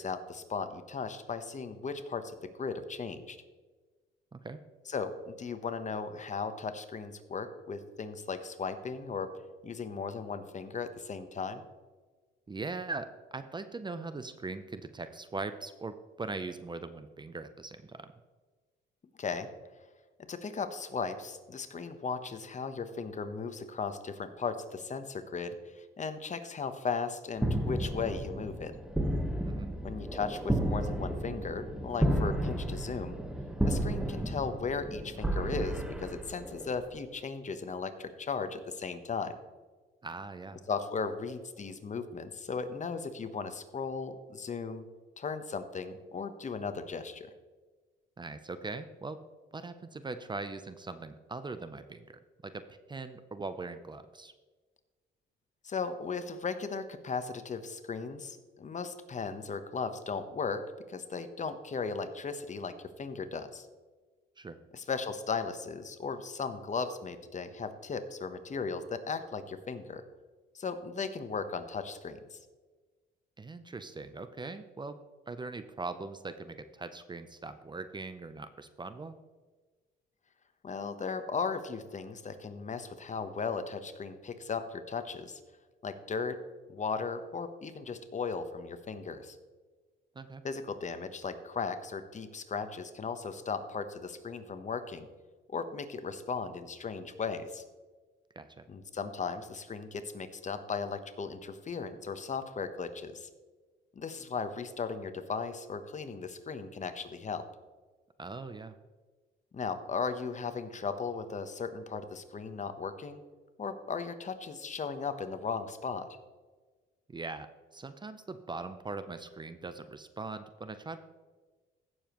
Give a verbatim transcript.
out the spot you touched by seeing which parts of the grid have changed. Okay. So, do you want to know how touchscreens work with things like swiping or using more than one finger at the same time? Yeah, I'd like to know how the screen could detect swipes or when I use more than one finger at the same time. Okay. And to pick up swipes, the screen watches how your finger moves across different parts of the sensor grid and checks how fast and which way you move it. Hmm. When you touch with more than one finger, like for a pinch to zoom, the screen can tell where each finger is because it senses a few changes in electric charge at the same time. Ah, yeah. The software reads these movements so it knows if you want to scroll, zoom, turn something, or do another gesture. Nice, okay. Well, what happens if I try using something other than my finger, like a pen or while wearing gloves? So, with regular capacitive screens, most pens or gloves don't work because they don't carry electricity like your finger does. Sure. Special styluses or some gloves made today have tips or materials that act like your finger, so they can work on touchscreens. Interesting. Okay. Well, are there any problems that can make a touchscreen stop working or not respond well? Well, there are a few things that can mess with how well a touchscreen picks up your touches, like dirt, water, or even just oil from your fingers. Okay. Physical damage like cracks or deep scratches can also stop parts of the screen from working or make it respond in strange ways. Gotcha. And sometimes the screen gets mixed up by electrical interference or software glitches. This is why restarting your device or cleaning the screen can actually help. Oh, yeah. Now, are you having trouble with a certain part of the screen not working? Or are your touches showing up in the wrong spot? Yeah. Sometimes the bottom part of my screen doesn't respond when I try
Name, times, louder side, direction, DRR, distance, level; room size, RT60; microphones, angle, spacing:
voice 1, 0.0-3.4 4.9-9.3 9.6-11.6 19.2-19.5 20.2-28.7 29.8-33.2 33.6-39.4 40.7-44.9 45.2-47.3 55.6-63.7 64.7-70.0 70.5-72.4 80.6-85.4 85.8-86.4 86.7-89.4 90.4-95.1 95.5-97.6 98.7-103.3 103.9-107.5 109.5-113.2 113.6-116.1, left 5 dB, 40° left, 10 dB, 1.0 m, -37 dB
voice 2, 12.5-18.1 29.4-29.7 40.0-40.6 48.2-49.2 49.5-54.3 64.4-64.6 73.4-75.0 75.3-79.2 90.2-90.4 98.4-98.7 108.2-108.7 117.1-121.0, right 3 dB, 20° right, 11 dB, 0.6 m, -41 dB
sound 1, 27.4-36.9, right 1 dB, 5° right, 1.2 m, -32 dB
16.0 x 7.1 x 3.0 m, 1.3 s
cardioid pair, 90°, 20 cm